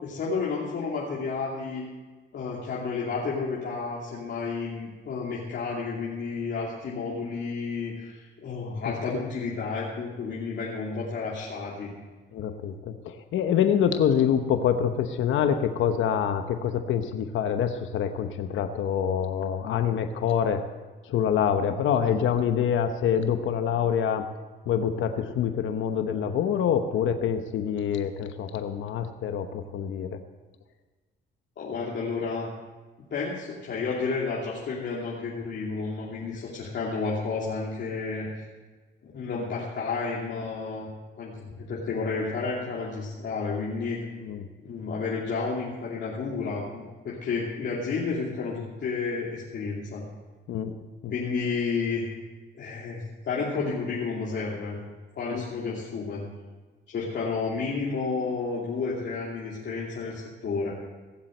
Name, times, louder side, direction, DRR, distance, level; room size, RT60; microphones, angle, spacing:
voice 1, 0.0-1.8 2.3-11.9 22.0-22.1 31.6-32.5 33.0-38.4 39.0-40.9 41.2-44.0 44.6-50.1 51.1-52.1 52.5-54.8 55.2-56.3 56.9-60.7, left 4 dB, 60° left, -6 dB, 2.9 m, -31 dB
voice 2, 12.3-20.6 21.0-24.3 24.7-30.1 44.2-44.5 50.5-51.2 55.3-55.8, left 8 dB, 75° left, 7 dB, 1.0 m, -26 dB
17.0 x 7.5 x 8.0 m, 1.3 s
cardioid pair, 90°, 20 cm